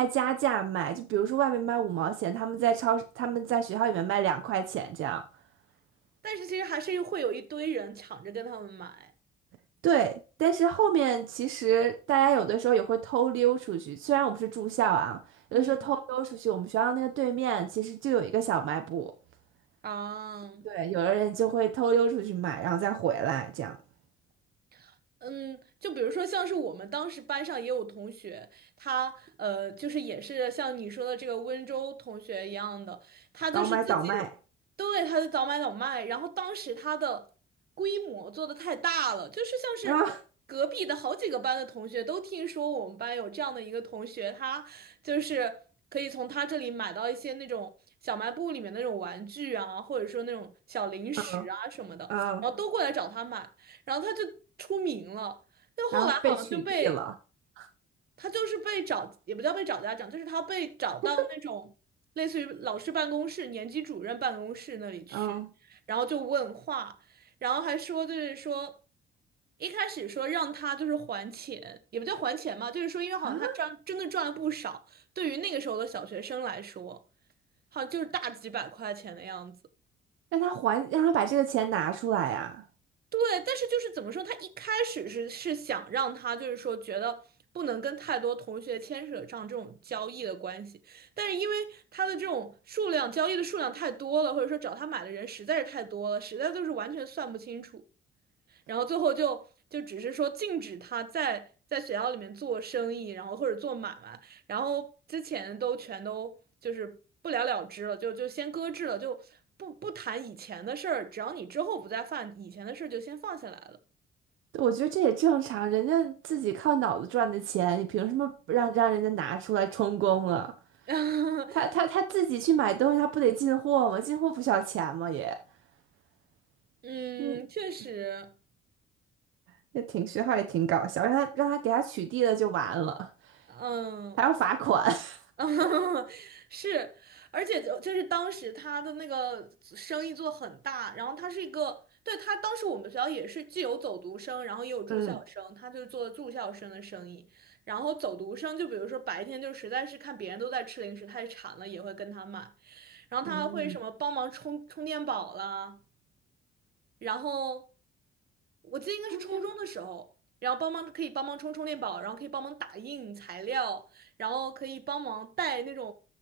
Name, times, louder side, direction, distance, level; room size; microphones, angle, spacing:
voice 1, 0.0-5.2 9.8-15.2 15.5-19.1 20.6-23.8 33.5-34.3 39.8-40.2 51.2-51.4 52.1-52.4 55.9-57.1 57.6-57.7 65.1-65.5 73.2-73.5 80.3-82.6 114.5-120.5 121.5-125.4 127.2-127.4 129.7-133.1 134.2-135.2 144.9-145.2 153.2-153.8 159.1-159.4, right 10 dB, 80° right, 0.8 m, -27 dB
voice 2, 6.2-9.1 15.5-15.8 19.8-20.7 24.7-24.9 25.2-34.3 34.8-37.2 37.8-40.0 40.5-45.6 45.9-47.7 48.0-52.1 52.4-55.4 55.8-57.1 58.2-61.7 62.2-65.4 65.7-67.0 67.4-68.8 69.6-77.0 77.7-79.6 83.1-87.2 87.5-97.8 98.7-99.5 99.7-106.4 106.6-107.0 107.2-109.2 109.6-113.8 120.9-121.6 126.8-128.3 133.5-134.2 135.4-141.8 142.1-155.8 157.0-157.6 158.6-160.1 160.4-165.9, right 7 dB, 50° right, 1.3 m, -33 dB
14.0 x 5.8 x 3.0 m
cardioid pair, 90°, 20 cm